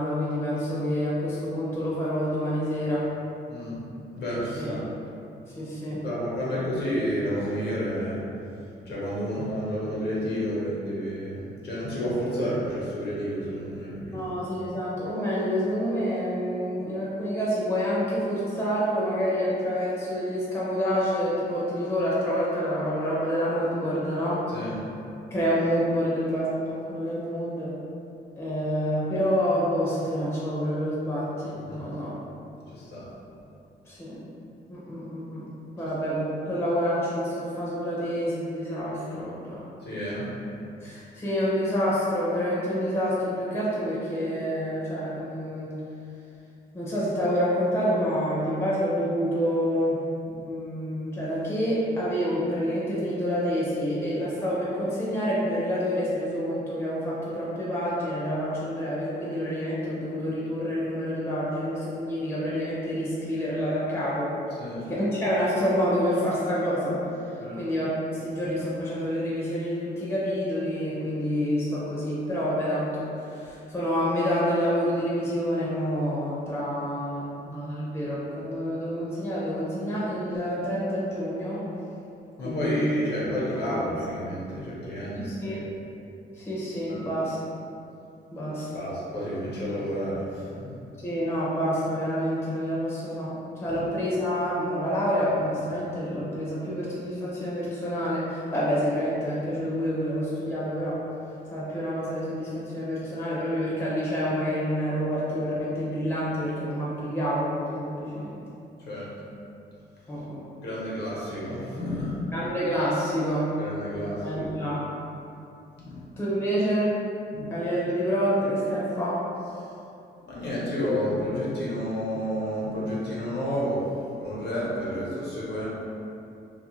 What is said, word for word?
No, quindi penso che a questo punto lo farò domani sera. Mm, bene, ci Sì, sta. sì, sì. Beh, ma quando è così devo finire, cioè quando uno, quando è uno creativo deve, deve- cioè non si può forzare il processo creativo secondo me, capito? No, sì, esatto. O meglio, secondo me, mh, in alcuni casi puoi anche forzarlo, magari attraverso degli escamotage, tipo ti dicevo l'altra volta la, la roba della mood board, no? Sì. Crea un mood board in base un po' a quello che è il mood. Eh, però, boh, sì, se lanciavo proprio lo sbatti, non lo so. Ci sta. Sì. Mm, mm, mm, mm. Poi vabbè, con tutto il lavoraccio che sto a fare sulla tesi, un disastro, vabbè. Sì, eh? Sì, è un disastro, veramente un disastro, più che altro perché, cioè, mh, non so se ti avevo raccontato, ma di base ho dovuto, mh, cioè, da che avevo praticamente finito la tesi e la stavo per consegnare, il mio relatore si è reso conto che avevo fatto troppe pagine, la faccio breve, e quindi praticamente ho dovuto ridurre il numero di pagine, questo significa praticamente riscriverla da capo, Sì, che non c'era un altro modo per fare sta cosa. Quindi certo. vabbè, in questi giorni sto facendo le revisioni di tutti i capitoli, quindi sto così. Però vabbè, tanto sono a metà del lavoro di revisione, mo tra... No, non è vero, quando lo devo consegnare? Lo devo consegnare il trenta giugno. Ma poi, Quindi cioè, poi ti laurea praticamente, cioè sì, triennale. sì, sì, Ah, basta, basta. basta, poi si comincia a lavorare. Sì, no, basta, veramente, non ce la posso fare. Cioè, l'ho presa, mo, la laurea, onestamente, l'ho presa più per soddisfazione personale. Vabbè, sicuramente mi è piaciuto pure quello che ho studiato, però sarà più una cosa di soddisfazione personale, proprio perché al liceo magari non ero particolarmente brillante perché non mi applicavo molto semplicemente. Certo. Oh, oh. Grande classico. Grande classico. Grande Eh classico. già. Tu invece, a livello di prod, che stai a fa'? Ma niente, io ho un progettino, un progettino nuovo con un rapper che sto seguendo.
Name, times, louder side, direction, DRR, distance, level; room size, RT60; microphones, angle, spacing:
voice 1, 0.0-3.1 4.6-4.7 5.6-6.0 14.1-24.4 25.3-27.7 28.4-32.1 33.8-34.2 34.7-35.5 35.8-39.6 40.8-45.7 46.7-50.0 50.3-64.3 64.9-67.0 67.6-67.9 68.2-73.0 73.4-81.7 82.4-82.9 83.3-83.4 83.7-83.8 85.1-85.6 86.4-87.4 88.3-88.7 91.0-101.0 101.5-108.3 110.1-110.4 112.3-113.5 114.2-114.8 116.2-117.0 117.5-119.2, equal, 15° left, -8 dB, 0.5 m, -28 dB
voice 2, 3.5-3.8 4.1-4.9 6.0-8.2 8.9-14.3 24.5-24.8 31.6-31.8 32.7-33.1 39.8-40.3 64.6-64.9 67.4-67.6 82.4-85.7 86.9-87.0 88.7-90.8 93.7-93.8 108.8-109.1 110.6-112.2 113.6-114.5 115.8-116.0 117.3-117.5 120.3-125.6, equal, 65° left, -7 dB, 0.9 m, -30 dB
2.5 x 2.4 x 3.0 m, 2.6 s
cardioid pair, 145°, 18 cm